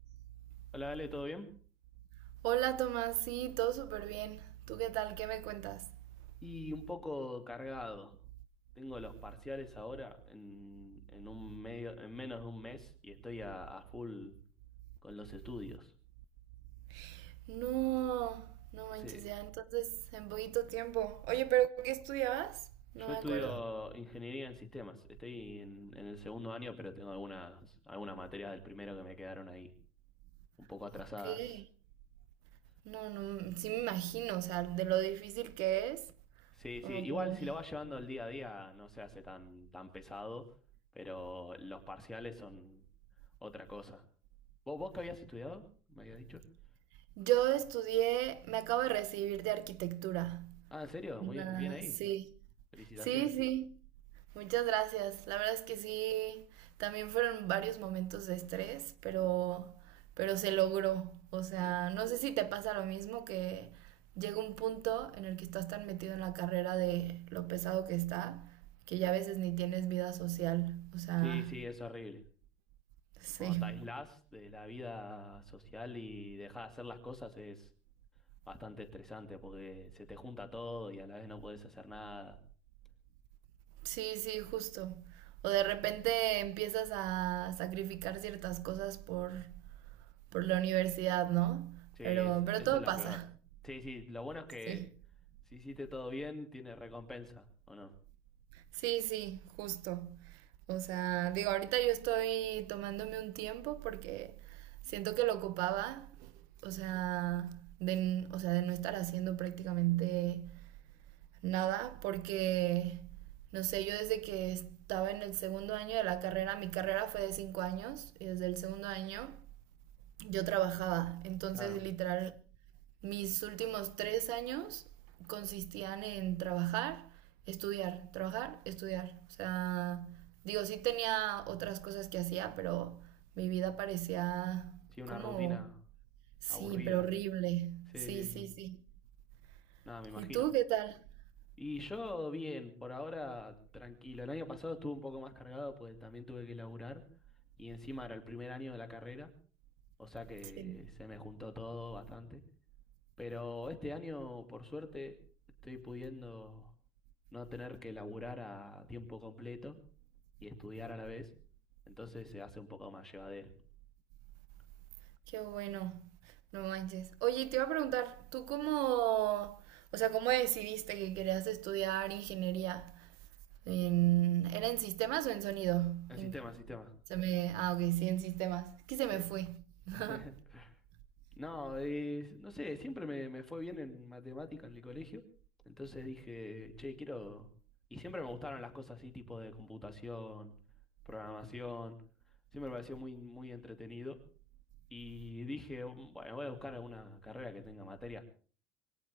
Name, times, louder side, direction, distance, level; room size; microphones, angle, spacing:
voice 1, 0.7-1.5 6.4-8.2 8.8-14.4 15.0-15.9 19.0-19.3 23.0-29.7 30.6-31.6 36.5-40.5 40.9-42.8 43.4-44.0 44.7-46.4 50.7-52.0 52.7-53.3 61.6-61.8 71.2-72.2 73.4-77.7 78.5-82.4 92.0-93.2 93.6-94.9 95.5-97.9 121.5-121.8 135.0-135.7 136.5-137.0 137.9-138.5 139.9-140.5 141.6-147.0 147.6-149.3 150.0-152.4 153.2-155.2 155.6-156.7 157.3-159.8 160.4-161.3 161.9-163.5 176.1-176.9 179.1-179.2 179.9-180.7 181.4-185.2 185.7-187.5 187.9-190.5 191.1-192.0 192.5-194.2 194.9-198.2, left 2 dB, 5° left, 2.5 m, -44 dB
voice 2, 2.4-5.9 16.9-22.6 22.9-23.6 31.2-31.6 32.9-36.1 36.8-37.4 47.2-50.6 51.2-52.2 52.8-53.7 54.3-68.6 68.9-71.6 73.2-73.9 83.8-89.5 90.3-93.3 94.7-94.8 98.5-100.4 100.7-106.3 106.6-110.7 111.4-113.2 113.5-119.4 120.2-122.4 123.0-124.8 125.2-127.1 127.5-134.7 135.1-135.6 136.4-138.8 140.2-141.0 150.6-150.8 165.3-173.1 173.7-176.3 177.1-180.3, right 15 dB, 65° right, 0.9 m, -35 dB
24.0 x 17.5 x 3.5 m
cardioid pair, 160°, 7 cm